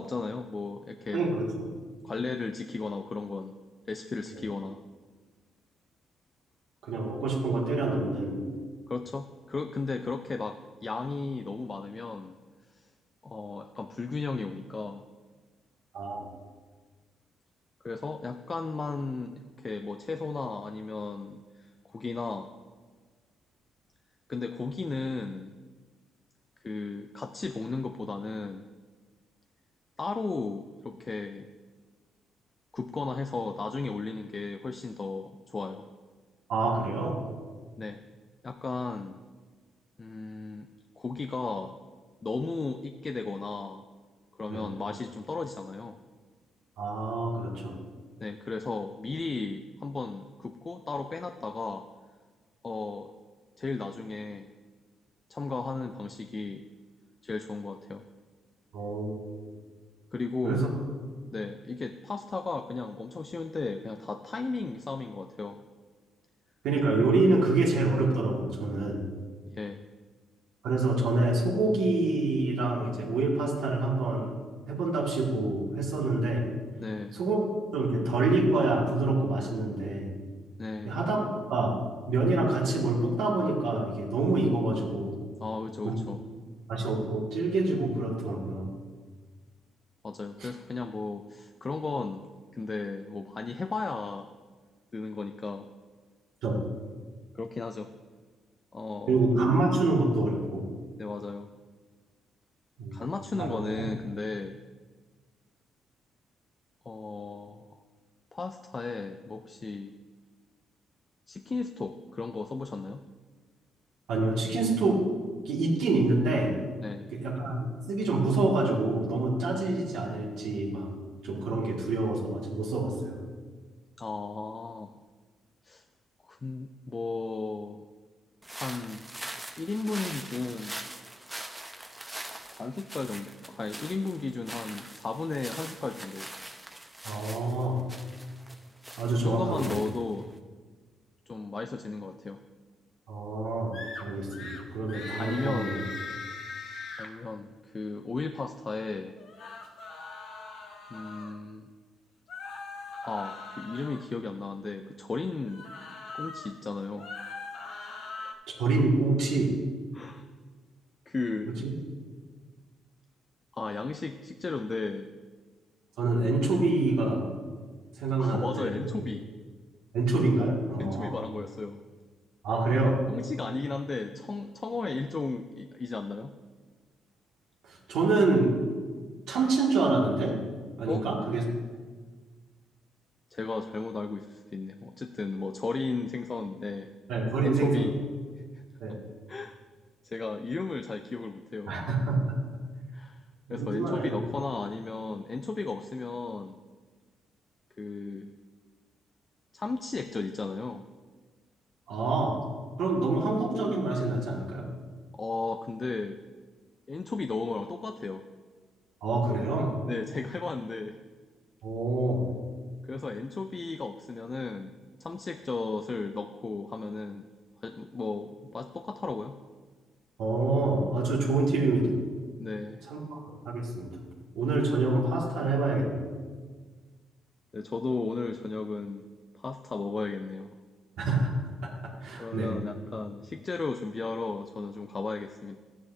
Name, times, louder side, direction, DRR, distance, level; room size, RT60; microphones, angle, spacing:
voice 1, 0.0-1.3 2.0-3.6 3.9-4.8 8.9-12.4 12.7-12.9 13.2-15.1 17.8-22.5 24.3-25.5 26.6-28.6 30.0-31.5 32.7-35.9 37.8-38.0 38.4-39.2 40.0-40.7 41.0-41.8 42.2-43.9 44.4-46.0 48.2-51.8 52.6-53.1 53.6-54.5 55.3-56.6 57.2-58.1 60.1-60.8 61.3-65.6 69.5-69.9 76.8-77.2 80.6-81.0 85.4-86.2 90.0-92.2 92.5-94.3 94.9-95.7 97.3-97.9 98.7-99.2 101.0-101.5 102.9-104.6 106.9-107.8 108.3-110.0 111.3-113.0 116.8-117.1 124.0-125.0 125.6-125.8 126.2-127.8 128.5-129.1 129.6-130.8 132.5-136.3 139.2-140.3 141.3-142.4 145.2-145.8 147.0-149.2 150.9-151.7 153.0-155.7 156.1-157.1 158.2-158.3 159.9-160.3 161.1-161.5 163.5-165.1 168.2-169.3 170.8-171.8 173.1-176.4 180.9-181.1 183.3-186.9 187.4-187.9 188.5-188.6 189.3-189.6 190.0-191.8 192.9-193.2 193.5-196.6 197.8-198.3 199.5-200.8 205.1-206.2 206.9-208.2 209.9-211.0 212.8-217.3 217.6-219.4 222.4-222.8 227.5-229.1 229.3-230.5 232.2-235.6, left 3 dB, 30° left, 7 dB, 0.4 m, -35 dB
voice 2, 1.1-1.5 4.3-4.4 6.8-8.5 15.9-16.3 36.5-37.2 44.5-44.7 46.8-47.8 58.7-59.1 60.4-60.7 66.6-69.0 70.6-74.3 74.7-76.5 77.1-77.4 77.7-80.1 80.8-81.2 81.5-81.7 82.1-85.2 85.8-86.0 86.7-88.7 90.4-90.5 96.4-96.6 99.1-100.7 102.8-103.0 103.3-103.5 114.1-115.0 115.5-116.6 117.1-120.9 121.2-123.2 137.0-137.8 139.0-139.7 143.1-145.8 158.6-159.5 161.5-161.7 166.0-167.3 168.0-168.9 169.9-171.2 172.4-173.0 177.6-178.6 179.3-180.4 180.8-181.4 187.1-187.9 188.8-189.0 191.7-192.3 193.5-194.2 201.9-202.4 202.8-204.7 209.0-209.8 211.6-212.3 220.2-221.9 222.9-223.2 223.5-224.0 224.4-226.0 231.0-231.3 231.6-232.5, right 2 dB, 85° right, -3 dB, 2.1 m, -27 dB
sound 1, 128.4-140.3, right 1 dB, 10° right, 0.8 m, -43 dB
sound 2, 143.7-144.0 144.3-144.6 144.9-147.1 149.2-151.3 152.3-154.0 155.4-156.5 156.9-158.3, left 4 dB, 70° left, 1.3 m, -41 dB
13.0 x 9.8 x 2.7 m, 1.4 s
cardioid pair, 90°, 0 cm